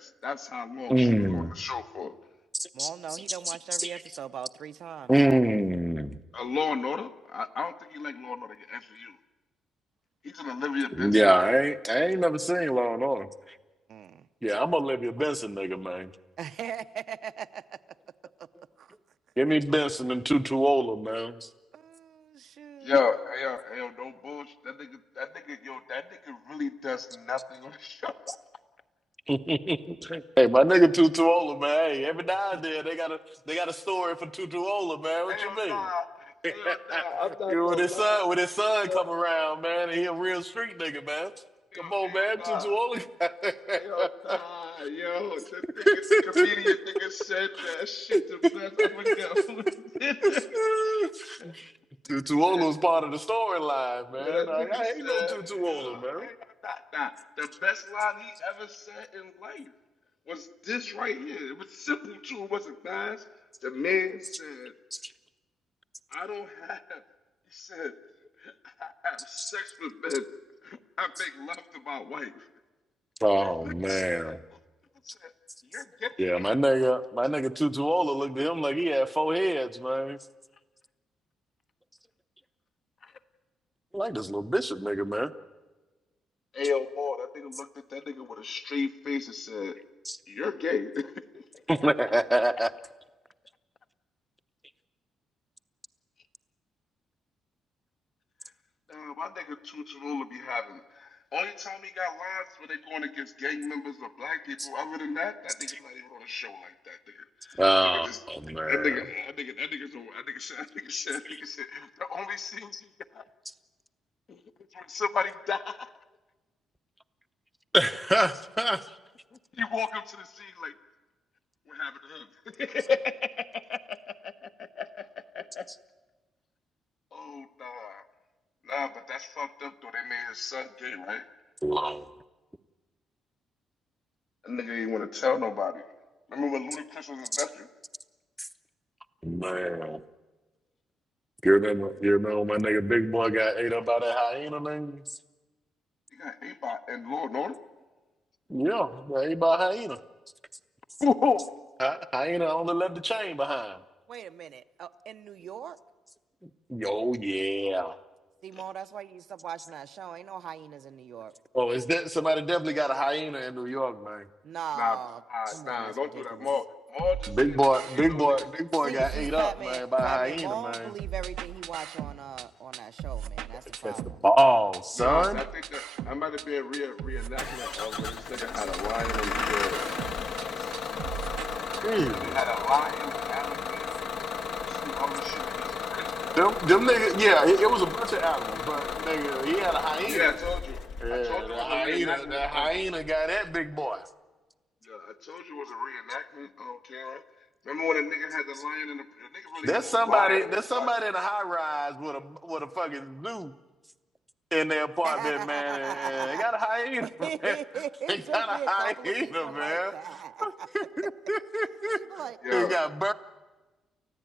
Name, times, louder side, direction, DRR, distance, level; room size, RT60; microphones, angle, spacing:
voice 1, 0.0-2.1 6.3-9.2 10.2-11.6 22.8-28.4 35.3-38.3 38.8-39.1 41.7-42.8 43.8-45.9 46.2-48.9 49.2-49.6 50.0-50.4 51.4-51.5 52.5-52.7 54.2-59.7 60.3-63.2 63.6-64.7 66.1-67.0 67.5-68.0 68.4-70.3 70.6-72.5 73.6-74.3 75.0-75.3 75.7-76.6 83.0-83.1 86.5-89.8 90.3-91.4 98.9-108.2 108.6-112.9 113.1-113.2 114.3-114.4 114.7-115.9 119.5-120.7 121.7-125.7 127.1-128.0 128.6-131.3 134.4-135.9 136.3-137.7 146.1-147.6 151.0-151.5 164.8-165.0 165.3-167.7 167.9-168.3 175.0-179.8 182.1-184.1 184.6-186.3 190.1-190.8 191.1-192.8 194.9-197.2 197.6-201.1 212.4-212.8, left 5 dB, 40° left, 9 dB, 1.0 m, -33 dB
voice 2, 0.9-1.5 2.5-3.9 5.1-6.2 10.9-13.6 14.4-16.1 19.4-21.5 29.3-33.2 33.5-35.8 36.4-37.0 37.5-41.3 41.7-44.4 44.8-44.9 45.8-46.7 47.6-47.7 48.1-48.5 48.8-49.4 50.2-51.7 52.1-56.3 64.9-65.1 73.2-74.4 76.2-80.2 83.9-85.3 90.1-90.2 91.7-92.7 107.6-108.9 111.2-111.4 117.7-118.8 131.6-132.1 137.3-137.4 138.4-138.5 139.2-140.0 141.4-145.0 148.5-150.0 151.8-153.8 156.7-158.0 161.5-164.3 167.3-170.9 173.8-175.4 181.8-182.4 186.4-190.3 191.0-194.1 199.6-203.5 204.5-207.6 208.1-209.9 210.4-212.0 212.5-213.1, right 1 dB, 5° right, 10 dB, 0.8 m, -26 dB
voice 3, 2.7-5.1 13.9-14.3 16.4-17.8 18.4-18.5 18.8-18.9 21.7-22.9 32.5-32.6 154.1-155.8 158.4-161.3 164.4-165.2 165.5-166.5 168.8-174.2 205.0-206.4 207.0-210.7 211.9-212.4, right 9 dB, 55° right, 10 dB, 0.7 m, -38 dB
sound 1, 167.0-168.4 168.7-170.4 170.7-172.4 172.7-174.4 174.7-176.4 176.7-178.4 178.7-180.4 180.7-182.4 182.7-182.8, right 11 dB, 90° right, 0.8 m, -37 dB
Bus / Engine starting, 177.4-193.6, left 6 dB, 65° left, 1.5 m, -34 dB
29.5 x 15.0 x 9.3 m, 1.2 s
cardioid pair, 145°, 0 cm